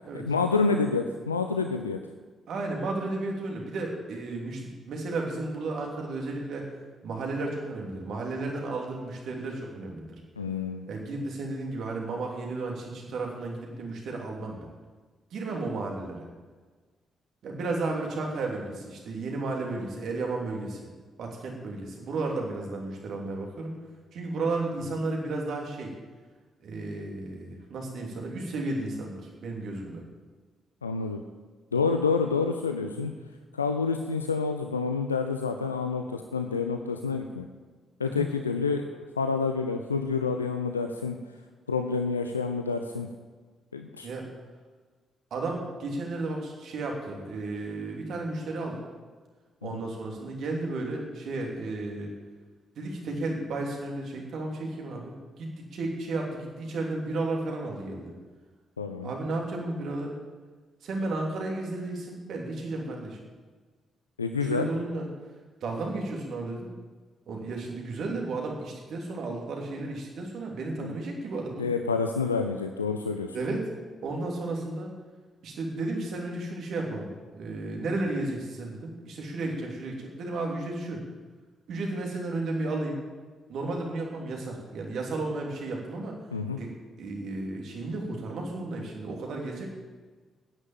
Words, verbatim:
Evet, mağdur edebiyat, mağdur edebiyat. Aynen, mağdur edebiyatı öyle. Bir de e, müş- mesela bizim burada Ankara'da özellikle mahalleler çok önemlidir. Mahallelerden aldığın müşteriler çok önemlidir. Hmm. Yani gidip de senin dediğin gibi hani Mamak, Yenidoğan, Çinçin tarafından gidip de müşteri almam ben. Girmem o mahallelere. Ya biraz daha böyle Çankaya bölgesi, işte Yeni Mahalle bölgesi, Eryaman bölgesi, Batıkent bölgesi. Buralardan biraz daha müşteri almaya bakıyorum. Çünkü buraların insanları biraz daha şey, e, nasıl diyeyim sana, üst seviyede insanlar benim gözümde. Anladım. Doğru doğru doğru söylüyorsun. Kalburüstü insan olduğu zaman onun derdi zaten A noktasından B noktasına gidiyor. Öteki türlü paralar böyle hırgür arayan mı dersin, problem yaşayan mı dersin? Ya, adam geçenlerde bak şey yaptı, e, bir tane müşteri aldı. Ondan sonrasında geldi böyle şeye, e, dedi ki tekel bayisinin önüne çek, tamam çekeyim abi. Gitti çek, şey yaptı, gitti içeriden biralar falan aldı geldi. Tamam. Abi ne yapacağım bu biraları? Sen beni Ankara'ya gezdireceksin, ben de içeceğim kardeşim. E, güzel. Onunla dalga mı geçiyorsun abi dedim. O, ya şimdi güzel de bu adam içtikten sonra, aldıkları şeyleri içtikten sonra beni tanımayacak ki bu adam. E, parasını vermeyecek, doğru söylüyorsun. Evet, ondan sonrasında işte dedim ki sen önce şunu şey yapalım. E, nerelere gezeceksin sen dedim. İşte şuraya gideceğim, şuraya gideceğim. Dedim abi ücret şu. Ücreti ben senden önden bir alayım. Normalde bunu yapmam yasak. Yani yasal olmayan bir şey yaptım ama hı hı. E, e, şeyimi de kurtarmak zorundayım şimdi. O kadar gelecek.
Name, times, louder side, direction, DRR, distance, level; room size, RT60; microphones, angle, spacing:
voice 1, 0.1-2.0 10.4-10.8 30.8-31.2 31.7-33.1 33.5-37.5 38.0-41.2 41.7-43.1 43.7-44.1 49.7-49.8 58.8-59.1 64.2-64.7 70.8-70.9 71.6-73.4 86.3-86.6, left 4 dB, 85° left, 6 dB, 0.5 m, -28 dB
voice 2, 2.5-6.7 7.0-10.2 10.9-14.7 15.3-16.3 17.4-20.9 21.2-23.7 24.1-25.9 26.6-30.0 32.9-33.1 38.0-38.2 44.0-44.3 45.3-48.8 49.6-52.1 52.8-58.1 59.0-60.2 60.8-63.2 64.4-65.1 65.6-66.7 67.3-71.7 73.3-73.7 74.0-74.9 75.4-81.0 81.7-83.0 83.5-86.2 86.6-89.7, right 2 dB, 55° right, 0 dB, 3.0 m, -33 dB
14.5 x 10.0 x 7.3 m, 1.4 s
figure-of-eight pair, 40°, 0 cm